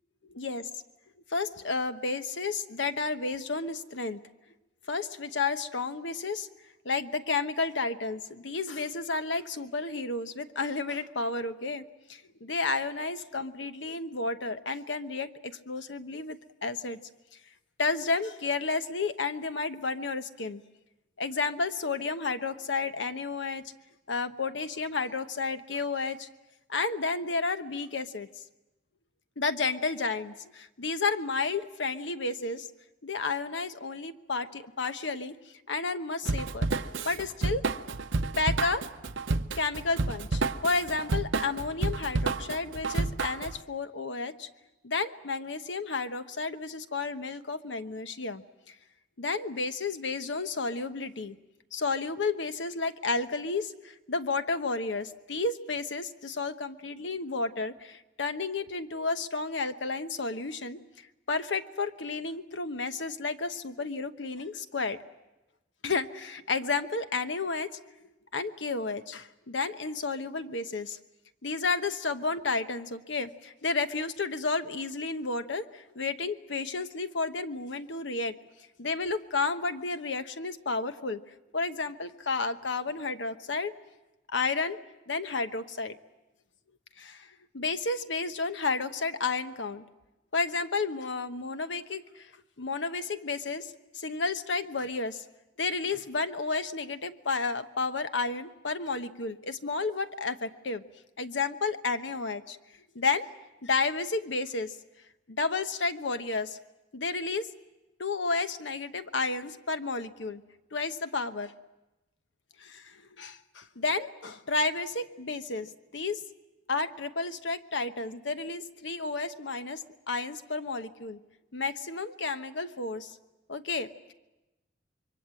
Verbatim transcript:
Yes. First, uh, bases that are based on strength. First, which are strong bases, like the chemical titans. These bases are like superheroes with unlimited power, okay? They ionize completely in water and can react explosively with acids. Touch them carelessly and they might burn your skin. Examples sodium hydroxide, NaOH, uh, potassium hydroxide, KOH, and then there are weak acids. The gentle giants. These are mild, friendly bases. They ionize only parti- partially and are much safer, but still pack a chemical punch. For example, ammonium hydroxide, which is N H four O H, then magnesium hydroxide, which is called milk of magnesia. Then bases based on solubility. Soluble bases like alkalis, the water warriors. These bases dissolve completely in water, turning it into a strong alkaline solution, perfect for cleaning through messes like a superhero cleaning squad. Example NaOH and KOH. Then insoluble bases. These are the stubborn titans, okay? They refuse to dissolve easily in water, waiting patiently for their movement to react. They may look calm, but their reaction is powerful. For example, ca- carbon hydroxide, iron, then hydroxide. Bases based on hydroxide ion count. For example, mo- monovacic, monovasic bases, single strike warriors. They release one OH negative pi- power ion per molecule, small but effective. Example NaOH. Then divasic bases, double strike warriors. They release two OH negative ions per molecule, twice the power. Then tribasic bases. These are triple strike titans. They release three OH minus ions per molecule. Maximum chemical force. Okay.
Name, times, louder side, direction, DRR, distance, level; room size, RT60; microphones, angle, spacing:
voice 1, 0.3-0.7 1.3-4.2 4.9-6.5 6.8-11.8 12.1-17.0 17.8-20.6 21.2-23.6 24.1-26.3 26.7-28.3 29.4-32.7 33.0-35.4 35.7-36.7 37.0-37.7 38.4-38.9 39.5-44.5 44.8-48.7 49.2-51.4 51.7-60.8 61.3-65.0 65.8-67.7 68.3-71.0 71.4-78.3 78.8-81.2 81.5-83.7 84.3-84.8 85.1-86.0 87.0-89.8 90.3-92.3 92.6-95.2 95.6-100.8 101.2-102.6 102.9-103.3 103.6-104.7 105.3-106.6 106.9-107.5 108.0-110.4 110.7-111.5 112.6-116.2 116.7-121.2 121.5-123.1 123.5-124.1, left 4 dB, 75° left, 10 dB, 1.1 m, -31 dB
Drum kit / Drum, 36.2-43.6, right 3 dB, 85° right, 0.8 m, -30 dB
26.5 x 23.0 x 7.7 m, 1.0 s
head